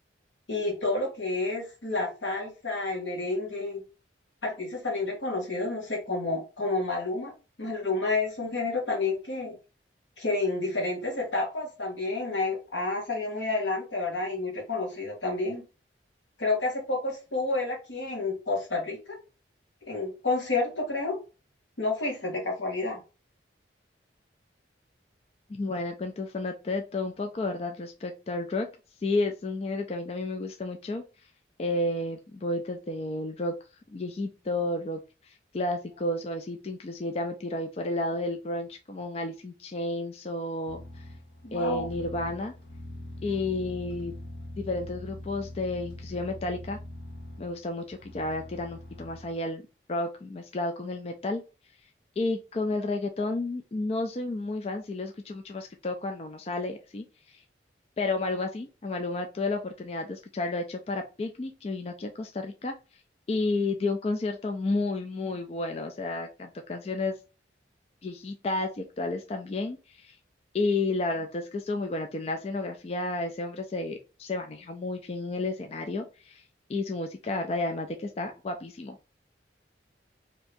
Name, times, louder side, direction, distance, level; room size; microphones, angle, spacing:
voice 1, 0.5-3.8 4.4-9.6 10.2-15.6 16.4-19.2 19.9-21.2 21.8-23.0 41.4-41.9 43.6-43.7, left 3 dB, 85° left, 1.4 m, -30 dB
voice 2, 25.5-28.7 29.0-31.0 31.6-33.5 33.9-41.1 41.5-42.5 43.2-44.1 44.6-46.8 47.4-49.6 49.9-51.4 52.2-57.4 58.0-62.7 63.3-67.1 68.0-70.2 70.5-76.4 76.7-79.0, left 2 dB, 35° left, 0.3 m, -31 dB
sound 1, 40.7-49.4, left 1 dB, 70° left, 1.1 m, -43 dB
2.8 x 2.6 x 3.4 m
head